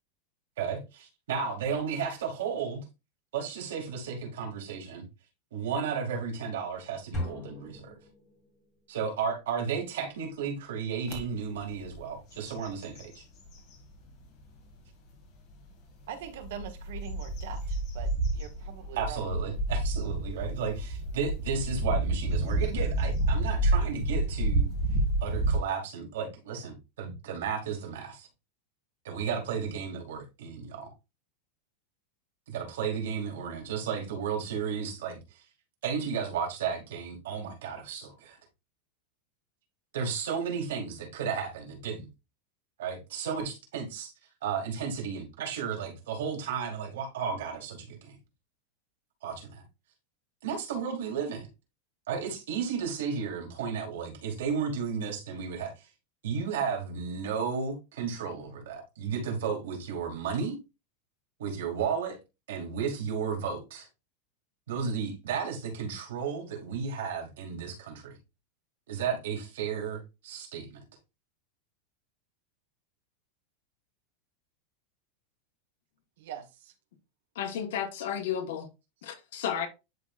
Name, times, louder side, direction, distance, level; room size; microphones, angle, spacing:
voice 1, 0.6-2.8 3.3-5.1 5.5-7.9 8.9-13.2 18.9-24.8 25.2-28.3 29.0-30.9 32.5-35.2 35.8-38.4 39.9-42.1 42.8-44.1 44.4-48.2 49.2-49.6 50.4-51.5 52.1-55.7 56.2-60.6 61.4-62.2 62.5-63.9 64.7-68.2 68.9-70.8, right 6 dB, 85° right, 2.5 m, -33 dB
sound 1, 7.1-8.8, left 1 dB, 15° left, 2.3 m, -38 dB
sound 2, 11.1-11.2 11.7-12.0 12.3-13.8 14.4-14.5 16.2-25.6, right 1 dB, 35° left, 2.0 m, -29 dB
voice 2, 16.1-19.3 76.2-76.7, right 9 dB, 60° right, 1.2 m, -43 dB
voice 3, 77.3-78.7 79.0-79.7, left 8 dB, 70° left, 1.3 m, -32 dB
10.5 x 3.6 x 2.4 m
supercardioid pair, 175°, 0 cm